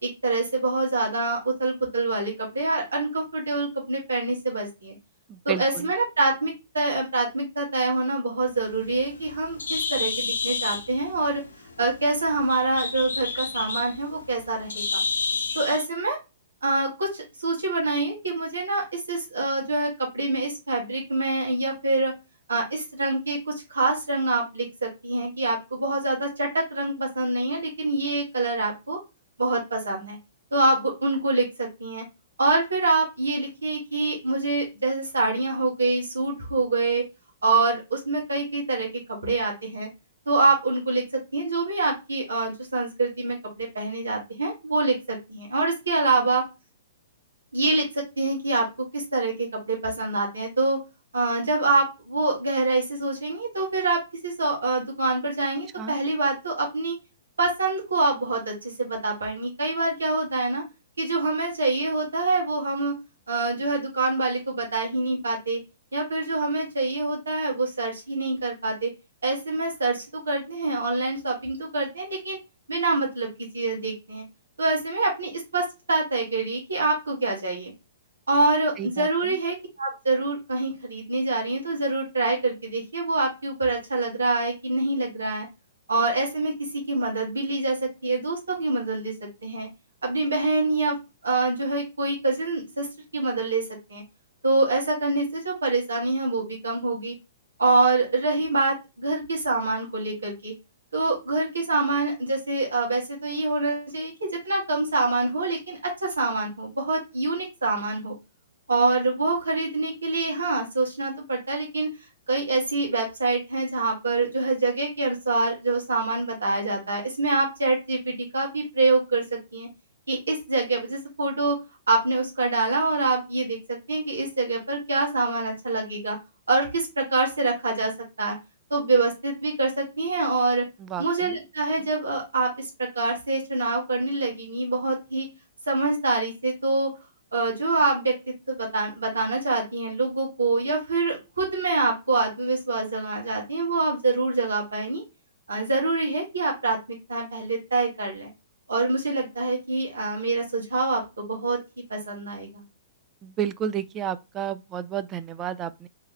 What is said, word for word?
एक तरह से बहुत ज़्यादा उथल-पुथल वाले कपड़े और अनकम्फर्टेबल कपड़े पहनने से बचती हैं। तो ऐसे बिल्कुल। में ना प्राथमिकता प्राथमिकता तय होना बहुत ज़रूरी है कि हम किस तरह के दिखने चाहते हैं और अ, कैसा हमारा जो घर का सामान है वो कैसा रहेगा। तो ऐसे में अ, कुछ सूची बनाइए कि मुझे ना इस इस अ, जो है कपड़े में, इस फैब्रिक में या फिर अ, इस रंग के कुछ खास रंग आप लिख सकती हैं कि आपको बहुत ज़्यादा चटक रंग पसंद नहीं है, लेकिन ये कलर आपको बहुत पसंद है, तो आप उनको लिख सकती हैं। और फिर आप ये लिखिए कि मुझे जैसे साड़ियाँ हो गई, सूट हो गए और उसमें कई-कई तरह के कपड़े आते हैं, तो आप उनको लिख सकती हैं। जो भी आपकी अ, जो संस्कृति में कपड़े पहने जाते हैं, वो लिख सकती हैं। और इसके अलावा ये लिख सकती हैं कि आपको किस तरह के कपड़े पसंद आते हैं। तो अ, जब आप वो गहराई से सोचेंगी तो फिर आप किसी शॉ अ, दुकान पर जाएँगी तो अच्छा। पहली बात तो अपनी पसंद को आप बहुत अच्छे से बता पाएँगी। कई बार क्या होता है ना कि जो हमें चाहिए होता है वो हम अ, जो है दुकान वाले को बता ही नहीं पाते या फिर जो हमें चाहिए होता है वो सर्च ही नहीं कर पाते। ऐसे में सर्च तो करते हैं, ऑनलाइन शॉपिंग तो करते हैं, लेकिन बिना मतलब की चीज़ें देखते हैं। तो ऐसे में अपनी स्पष्टता तय करिए कि आपको क्या चाहिए। और सही बात है। ज़रूरी है कि आप ज़रूर कहीं खरीदने जा रही हैं, तो ज़रूर ट्राई करके देखिए, वो आपके ऊपर अच्छा लग रहा है कि नहीं लग रहा है। और ऐसे में किसी की मदद भी ली जा सकती है, दोस्तों की मदद ले सकते हैं, अपनी बहन या अ, जो है कोई कज़िन सिस्टर की मदद ले सकते हैं। तो ऐसा करने से जो परेशानी है वो भी कम होगी। और रही बात घर के सामान को लेकर के, तो घर के सामान जैसे अ, वैसे तो ये होना चाहिए कि जितना कम सामान हो लेकिन अच्छा सामान हो, बहुत यूनिक सामान हो। और वो खरीदने के लिए हाँ, सोचना तो पड़ता है, लेकिन कई ऐसी वेबसाइट हैं जहाँ पर जो है जगह के अनुसार जो सामान बताया जाता है। इसमें आप चैट जी पी टी का भी प्रयोग कर सकती हैं कि इस जगह पर जैसे फ़ोटो आपने उसका डाला और आप ये देख सकते हैं कि इस जगह पर क्या सामान अच्छा लगेगा और किस प्रकार से रखा जा सकता है। तो व्यवस्थित भी कर सकती हैं। और मुझे वाक़ई। लगता है जब अ, आप इस प्रकार से चुनाव करने लगेंगी बहुत ही समझदारी से, तो अ, जो आप व्यक्तित्व बता बताना चाहती हैं लोगों को या फिर खुद में आपको आत्मविश्वास जगाना चाहती हैं, वो आप ज़रूर जगा पाएँगी। अ, ज़रूरी है कि आप प्राथमिकताएँ पहले तय कर लें और मुझे लगता है कि अ, मेरा सुझाव आपको बहुत ही पसंद आएगा। बिल्कुल, देखिए आपका बहुत-बहुत धन्यवाद आपने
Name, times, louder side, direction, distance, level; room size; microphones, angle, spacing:
voice 1, 0.0-4.9 5.4-11.4 11.8-15.0 15.5-16.2 16.6-22.1 22.5-23.4 23.7-29.0 29.4-30.2 30.5-32.0 32.4-37.0 37.4-39.9 40.2-41.0 41.3-46.4 47.5-48.7 48.9-50.8 51.1-57.0 57.4-60.6 61.0-63.0 63.3-65.6 65.9-68.9 69.2-72.4 72.7-74.2 74.6-77.7 78.3-85.4 85.9-89.1 89.4-89.7 90.0-91.0 91.2-92.9 93.1-94.0 94.4-97.1 97.6-100.5 100.9-108.1 108.7-111.9 112.3-119.2 119.5-119.7 120.1-121.6 121.9-123.6 123.9-126.2 126.5-127.9 128.2-128.3 128.7-130.6 131.0-135.2 135.7-136.9 137.3-138.1 138.5-145.0 145.5-148.3 148.7-151.6 151.9-152.6, right 3 dB, 80° right, 1.8 m, -25 dB
voice 2, 5.3-5.9 55.8-55.9 78.8-79.4 130.8-131.4 153.2-155.9, right 9 dB, 25° right, 0.4 m, -32 dB
Bird, 8.5-15.8, left 4 dB, 75° left, 0.9 m, -30 dB
3.5 x 3.2 x 3.3 m
figure-of-eight pair, 115°, 0 cm